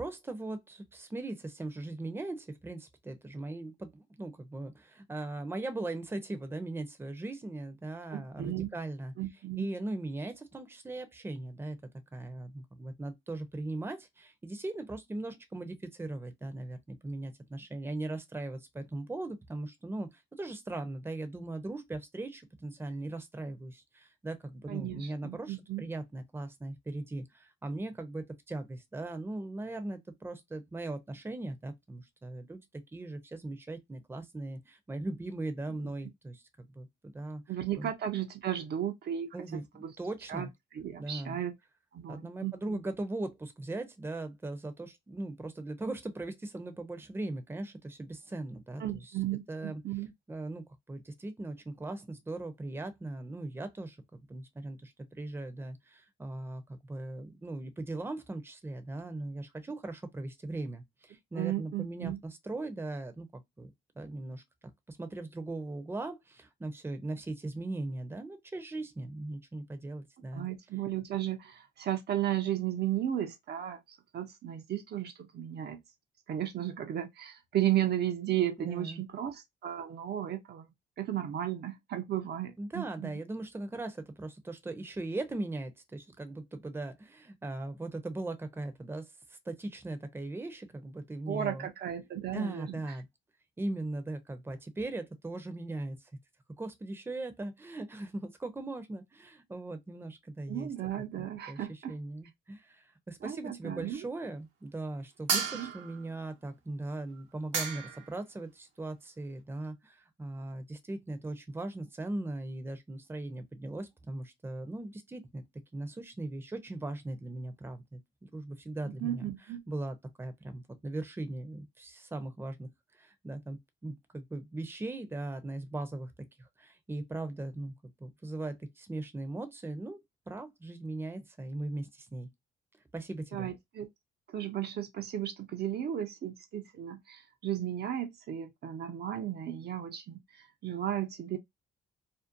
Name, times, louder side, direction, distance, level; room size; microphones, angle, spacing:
voice 1, 0.0-9.1 9.6-11.8 12.1-32.6 32.9-36.4 36.7-37.4 37.8-37.9 39.3-39.6 40.0-40.5 41.0-41.4 42.1-49.1 49.5-49.8 50.3-63.7 64.0-64.4 64.9-70.5 78.6-79.0 82.6-89.1 89.5-91.7 92.3-93.1 93.6-96.0 96.6-100.7 101.2-115.4 115.7-119.3 119.7-122.7 122.9-126.1 126.6-127.7 128.0-130.0 130.3-132.3 132.9-133.5, right 2 dB, 10° right, 0.6 m, -39 dB
voice 2, 8.1-8.7 9.2-9.7 24.7-25.8 37.5-39.9 40.3-40.5 40.7-41.5 41.9-42.8 48.8-50.1 61.3-62.2 70.3-75.8 76.3-80.7 81.0-83.1 91.3-93.0 100.5-101.9 103.2-104.1 105.3-105.7 119.0-119.6 133.3-133.9 134.3-141.4, right 11 dB, 55° right, 0.5 m, -34 dB
sound 1, 105.3-106.1 107.2-107.3 107.5-108.1, right 6 dB, 80° right, 0.9 m, -32 dB
2.6 x 2.1 x 2.4 m
cardioid pair, 90°, 20 cm